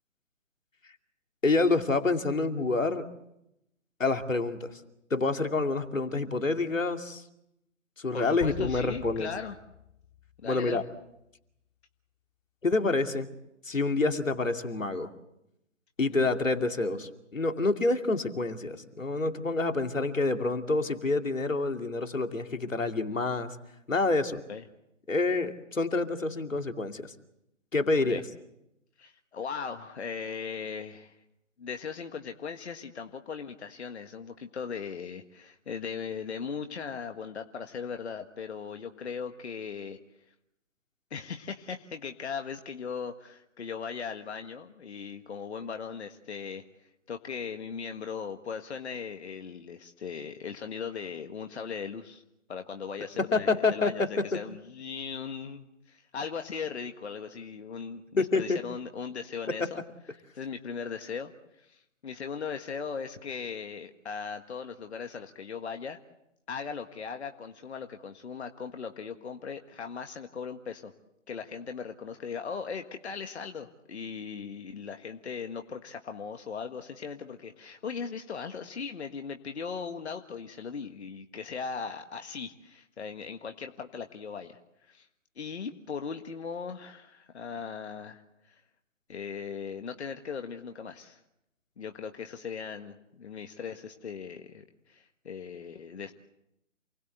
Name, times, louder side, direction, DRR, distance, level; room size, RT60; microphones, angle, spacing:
voice 1, 1.4-3.0 4.0-4.7 5.1-7.2 8.0-9.3 10.5-10.8 12.6-13.3 13.6-15.1 16.0-23.6 23.9-24.4 25.1-27.1 27.7-28.2 53.2-54.4 58.2-58.6 59.5-59.7, left 3 dB, 85° left, 6 dB, 2.6 m, -27 dB
voice 2, 8.1-9.6 10.4-10.8 16.2-16.3 24.5-24.6 28.1-28.2 29.0-31.2 31.6-40.0 41.1-52.2 52.5-59.8 60.3-61.3 61.6-66.0 66.5-70.9 71.3-85.1 85.3-88.6 89.1-91.2 91.8-96.1, left 6 dB, 60° left, 6 dB, 1.7 m, -38 dB
sound 1, 8.4-11.0, left 8 dB, 30° left, 2.0 m, -45 dB
28.5 x 20.0 x 8.1 m, 0.84 s
figure-of-eight pair, 145°, 38 cm